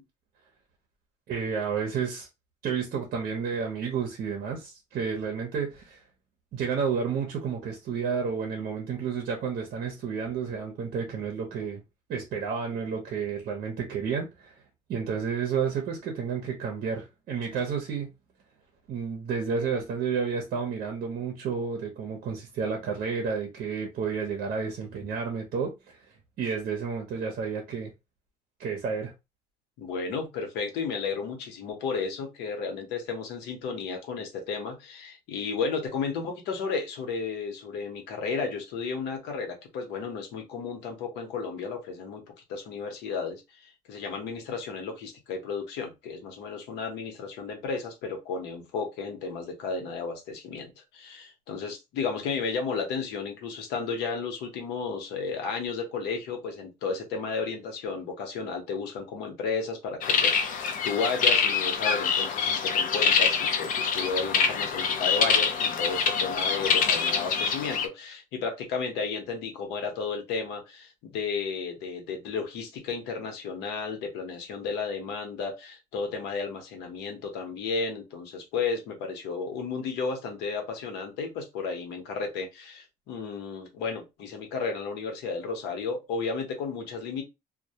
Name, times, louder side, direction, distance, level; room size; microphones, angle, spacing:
voice 1, 1.3-2.3 2.6-6.0 6.5-11.8 12.1-14.6 14.9-18.1 18.9-26.0 26.4-27.9 28.6-29.1, right 6 dB, 60° right, 0.7 m, -31 dB
voice 2, 29.8-42.2 42.5-87.2, left 5 dB, 85° left, 0.9 m, -33 dB
sound 1, 60.0-67.9, left 6 dB, 55° left, 0.5 m, -25 dB
2.2 x 2.1 x 2.8 m
cardioid pair, 110°, 17 cm